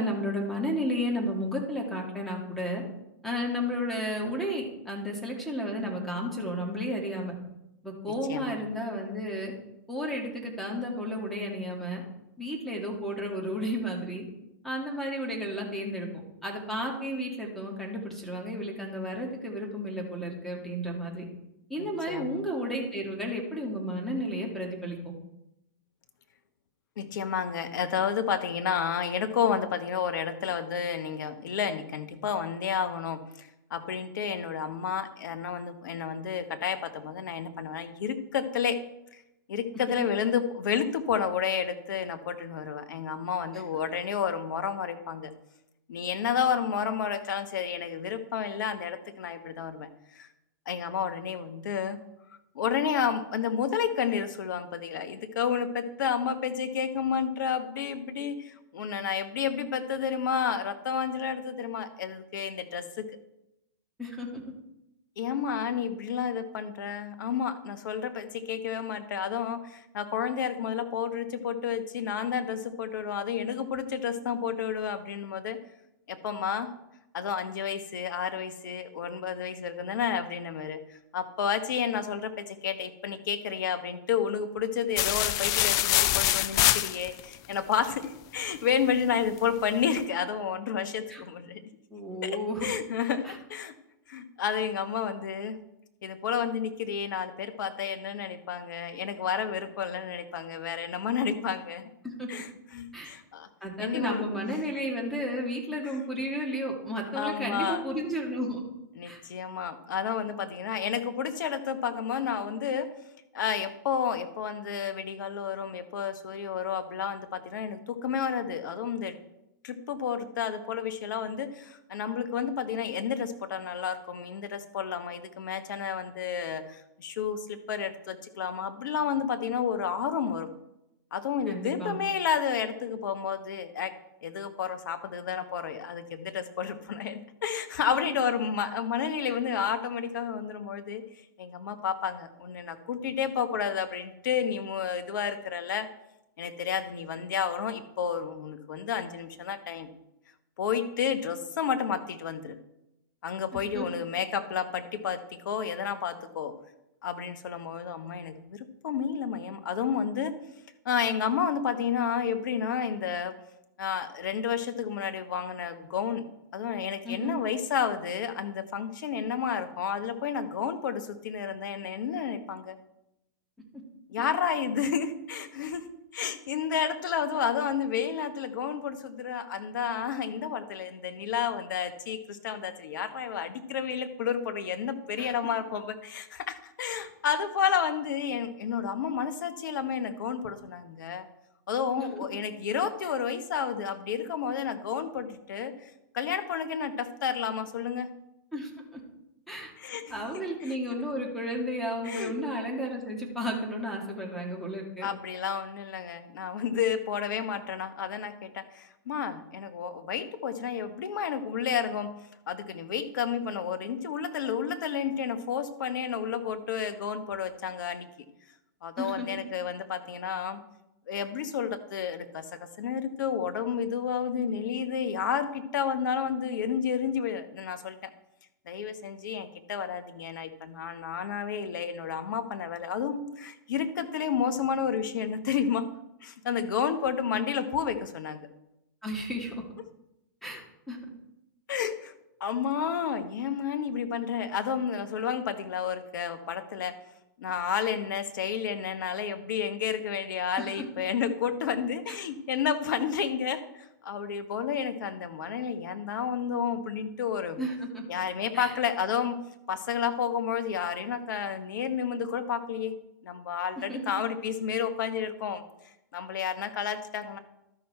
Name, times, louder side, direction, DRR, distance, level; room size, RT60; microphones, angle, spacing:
voice 1, 0.0-2.8 3.2-7.3 7.8-9.5 9.9-12.0 12.4-14.3 14.6-16.1 16.4-21.3 21.7-25.1 64.0-64.4 91.1-91.2 91.9-92.7 93.2-93.4 102.0-102.3 102.9-103.1 103.6-108.6 109.0-109.2 131.5-131.9 139.3-139.4 153.5-153.9 167.0-167.4 174.2-174.3 185.2-185.3 186.9-187.0 192.0-192.1 198.5-199.0 199.5-199.7 200.1-205.1 219.0-219.4 239.0-239.5 240.4-240.6 240.9-241.0 250.6-250.8 252.1-252.2 257.6-258.0 258.5-258.7 263.9-264.0, equal, ahead, -1 dB, 2.1 m, -33 dB
voice 2, 8.1-8.5 21.8-22.4 27.0-38.8 39.1-39.2 39.5-45.3 45.9-49.9 50.1-50.3 50.7-52.0 52.5-63.1 65.2-75.6 76.1-76.7 77.1-91.6 92.2-93.7 94.1-95.6 96.0-101.9 102.3-103.5 103.8-104.4 105.8-106.0 107.1-107.8 108.9-112.9 113.3-119.2 119.6-130.5 131.1-133.9 134.2-141.0 141.4-145.9 146.4-149.9 150.6-152.6 153.2-156.5 157.0-160.3 160.8-163.3 163.8-166.2 166.5-172.8 174.1-175.9 176.1-191.3 191.7-198.1 199.8-200.3 200.6-200.8 202.0-202.3 205.0-212.1 212.5-218.1 218.8-220.6 221.1-228.1 228.7-235.9 236.2-238.4 241.7-242.1 242.4-247.0 247.4-257.6 258.1-259.4 259.7-263.0 263.2-265.6 266.1-267.4, left 8 dB, 70° left, 10 dB, 1.1 m, -31 dB
sound 1, 85.0-87.3, left 16 dB, 35° left, 0.4 m, -24 dB
12.5 x 5.9 x 4.3 m, 0.85 s
hypercardioid pair, 120°, 11 cm